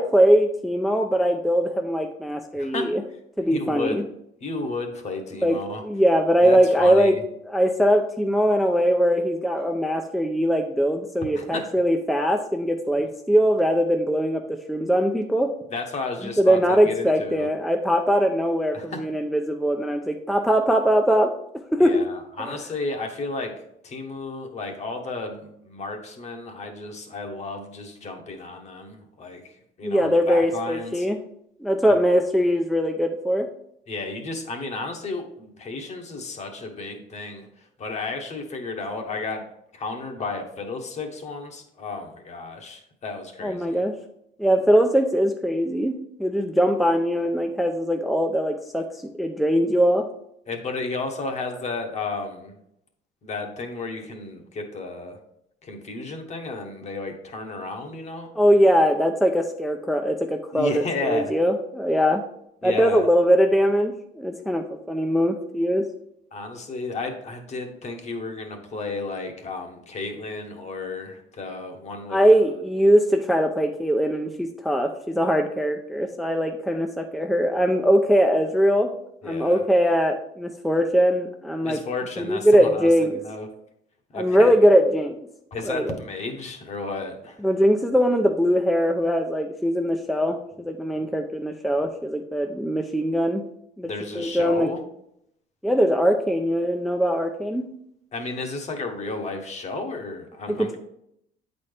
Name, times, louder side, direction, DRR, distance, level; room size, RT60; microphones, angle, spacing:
voice 1, 0.0-3.0 3.4-4.0 5.4-7.2 7.5-15.5 16.4-22.0 22.5-22.6 29.8-31.2 31.6-33.5 43.4-43.9 44.4-50.1 58.4-62.2 62.6-65.9 72.1-78.9 79.2-81.8 82.2-83.2 84.1-85.2 85.7-85.9 87.4-93.5 93.8-93.9 94.2-94.7 95.6-97.7 100.5-100.8, equal, ahead, 4 dB, 0.4 m, -21 dB
voice 2, 2.5-2.9 3.5-4.0 4.4-5.8 6.4-7.2 11.3-11.6 15.7-17.5 18.7-19.0 21.8-31.1 31.9-32.0 33.9-39.4 39.7-43.8 50.5-52.5 53.2-55.2 55.6-58.3 60.5-61.3 62.6-63.1 66.3-72.2 79.2-79.6 81.6-83.5 84.1-84.5 85.5-87.4 93.8-94.8 98.1-100.8, left 3 dB, 40° left, 4 dB, 1.2 m, -33 dB
8.2 x 4.2 x 3.3 m, 0.76 s
cardioid pair, 110°, 17 cm